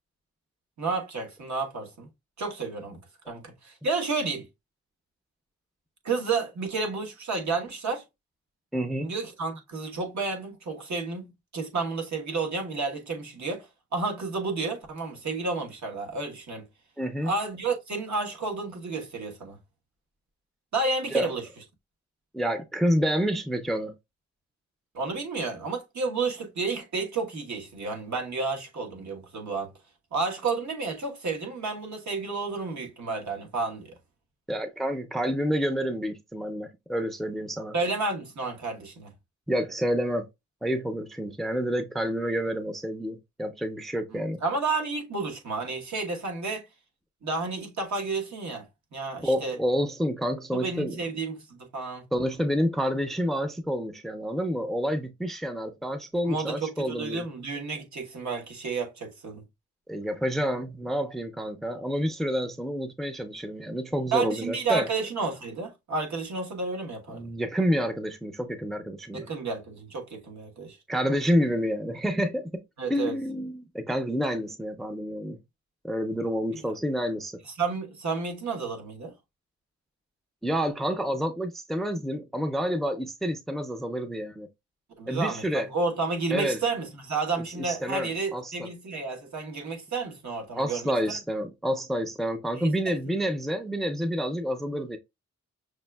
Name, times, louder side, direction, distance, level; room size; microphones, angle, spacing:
voice 1, 0.8-2.1 2.4-3.0 3.3-4.5 6.0-8.0 9.0-13.7 13.9-16.6 17.2-19.6 20.7-21.4 24.9-29.7 30.1-33.9 37.7-39.1 44.1-46.6 47.2-48.6 48.9-49.6 50.5-52.0 56.2-59.4 64.1-67.3 69.1-70.8 72.8-73.2 77.5-79.1 85.0-91.2 92.6-93.0, right 4 dB, 70° right, 1.2 m, -31 dB
voice 2, 8.7-9.1 17.0-17.3 21.1-21.3 22.3-23.9 34.5-37.7 39.5-40.3 40.6-44.4 49.2-51.0 52.1-57.3 59.9-64.9 67.1-69.3 70.9-72.6 72.9-75.4 75.8-77.4 80.4-84.5 85.1-85.7 86.3-86.6 87.6-88.5 90.5-95.0, equal, ahead, 0.4 m, -28 dB
6.1 x 2.4 x 2.2 m
cardioid pair, 90°, 29 cm